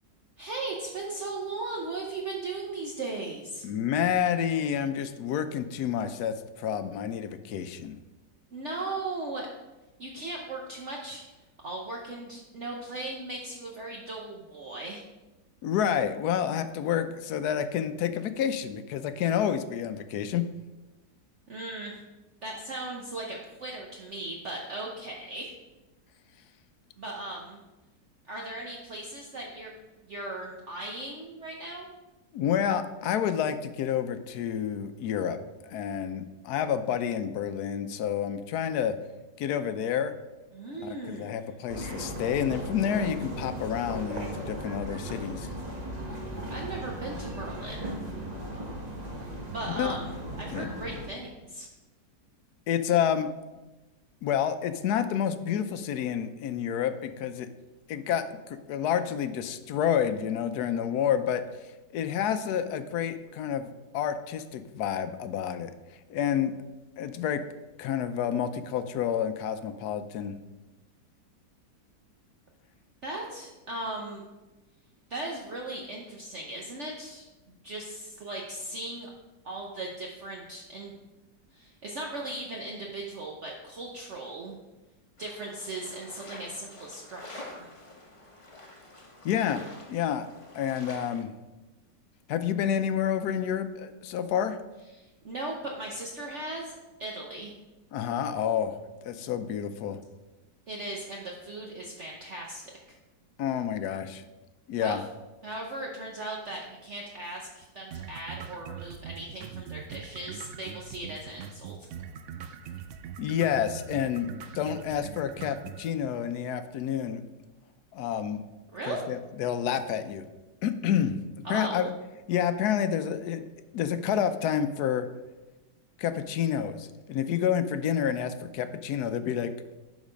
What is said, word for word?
Hey, it's been so long. What have you been doing these days? Maddie, I'm just working too much. That's the problem. I need a vacation. No, you can't work too much. All work and no play makes you a very dull boy. Right. Well, I have to work so that I can take a vacation because I can't always be on vacation. Hmm, that sounds like a quitter to me, but okay. But, um, are there any places that you're you're eyeing right now? Well, I would like to get over to Europe, and I have a buddy in Berlin, so I'm trying to get over there because I have a place to stay, and then from there you can pop around, you know, to different other cities. I've never been to Berlin, but, No. um, I've Yeah. heard great things. It's um well, it's not the most beautiful city in in Europe because it it got gr- largely destroyed, you know, during the war, but it has a, a great kind of artistic vibe about it, and it's very kind of uh, multicultural and cosmopolitan. That, um, that is really interesting, isn't it? Just like seeing all the different, and it's not really even individual, but cultural differences in something as simple as structure. Yeah, yeah, and um, have you been anywhere over in Europe uh, so far? No, but my sister has Italy. Uh huh. Oh, that's so beautiful. It is, and the food is fantastic. Oh my gosh. Yeah. How- However, it turns out that you can't ask them to add or remove anything from their dishes. They will see it as an insult. Yes, and don't ask for a cappuccino in the afternoon, um, because Really? they, they'll laugh at you. Apparently, I, Oh, yeah, apparently there's a it, there's a cutoff time for cappuccinos, and if you go in for dinner and ask for cappuccino, they'll be like,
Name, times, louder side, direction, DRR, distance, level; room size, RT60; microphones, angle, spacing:
voice 1, 0.4-3.6 8.5-9.5 10.0-11.2 11.6-15.0 21.5-22.0 22.4-25.5 27.0-27.6 28.3-29.7 30.1-31.9 40.5-41.4 46.5-48.0 49.5-51.7 62.2-62.3 73.0-74.2 75.1-79.1 79.4-80.9 81.5-84.6 85.2-87.7 94.9-97.5 100.7-102.6 104.8-105.0 105.4-111.9 118.7-119.1 121.4-121.9, right 2 dB, 50° right, -1 dB, 1.0 m, -37 dB
voice 2, 3.6-8.0 15.6-20.4 32.3-35.4 35.7-39.0 39.4-40.1 40.8-45.5 49.8-50.0 50.5-50.7 52.7-53.3 54.2-57.5 57.9-65.7 66.1-66.5 67.0-67.4 67.8-70.4 89.2-89.6 89.9-90.3 90.5-91.3 92.3-94.6 97.9-98.7 99.0-100.0 103.4-104.2 104.7-105.0 113.2-114.3 114.5-117.2 117.9-118.4 118.8-120.3 120.6-121.2 121.5-121.9 122.3-123.4 123.7-125.1 126.0-129.5, left 9 dB, 70° left, 10 dB, 1.1 m, -29 dB
sound 1, 41.7-51.1, right 1 dB, 25° right, 1.1 m, -37 dB
sound 2, 85.2-91.2, left 1 dB, 25° left, 0.9 m, -47 dB
sound 3, 107.9-115.9, right 8 dB, 80° right, 0.6 m, -42 dB
11.5 x 4.1 x 5.1 m, 1.1 s
omnidirectional pair, 1.8 m